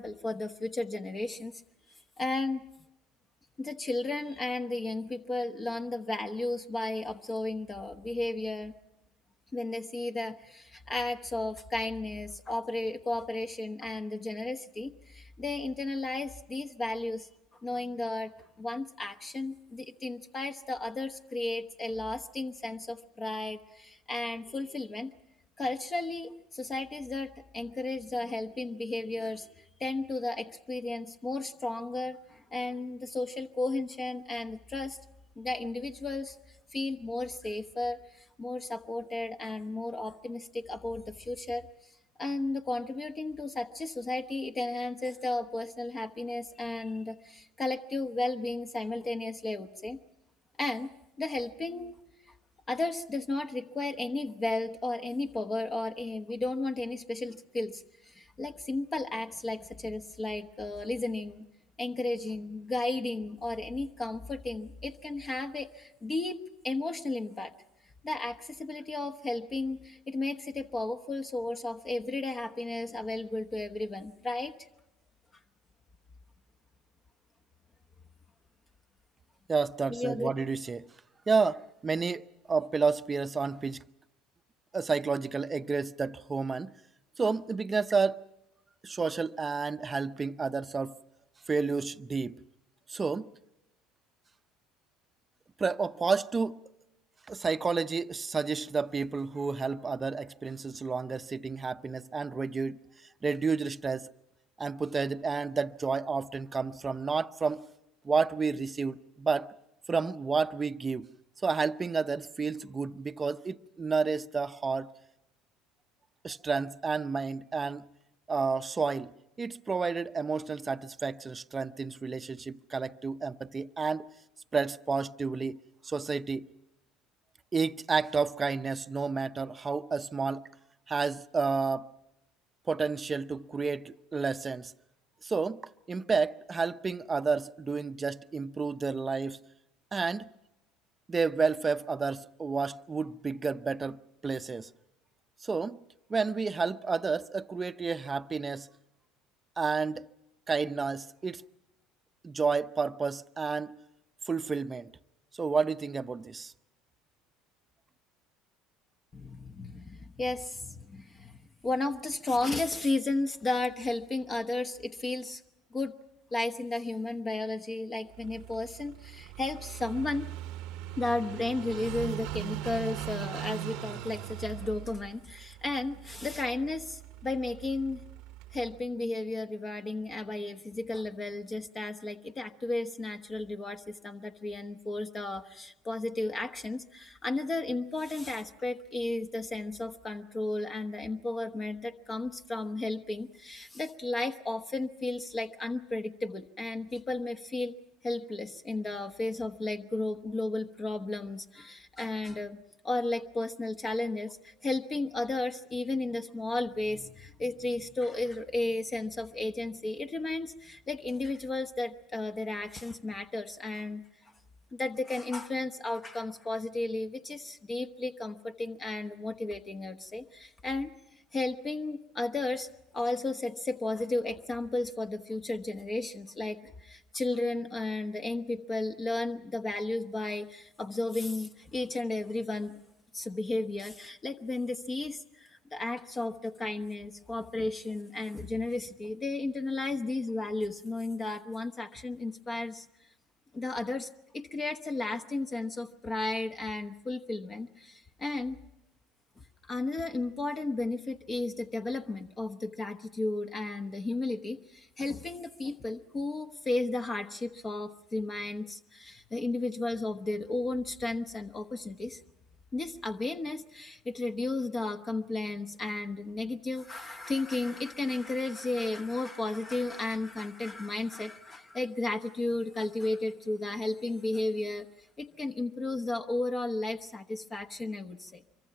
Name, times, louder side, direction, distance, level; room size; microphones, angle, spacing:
voice 1, 0.0-1.5 1.9-2.6 3.6-8.7 9.5-17.3 17.6-25.1 25.6-35.0 35.4-36.4 36.7-41.7 42.2-50.0 50.6-50.9 51.2-52.0 52.7-61.5 61.8-66.4 66.6-67.5 68.0-74.5 79.9-80.3 159.1-161.4 161.6-165.4 165.7-165.9 166.3-170.2 171.0-178.0 178.5-197.7 198.0-214.3 214.7-220.9 221.3-222.7 222.9-232.7 233.1-242.9 243.5-244.1 244.3-248.5 249.6-262.2 262.7-274.9 275.2-278.4, left 2 dB, 30° left, 1.1 m, -34 dB
voice 2, 79.5-80.8 81.3-83.8 84.7-86.7 87.2-88.2 88.8-90.9 91.5-92.4 92.9-93.3 95.6-96.6 97.3-102.8 103.2-104.1 104.6-107.6 108.0-109.5 109.9-111.1 111.4-114.9 116.2-117.8 118.3-119.1 119.4-124.1 124.5-126.5 127.5-130.4 130.9-131.9 132.7-134.7 135.2-135.6 135.9-139.4 139.9-140.3 141.1-144.7 145.4-145.8 146.1-148.7 149.6-150.1 150.5-151.4 152.2-153.8 154.3-154.9 155.3-156.5, right 4 dB, 25° right, 0.7 m, -30 dB
Car passing by / Idling, 168.1-178.8, right 13 dB, 70° right, 0.9 m, -41 dB
25.0 x 23.5 x 5.9 m
hypercardioid pair, 75°, 0 cm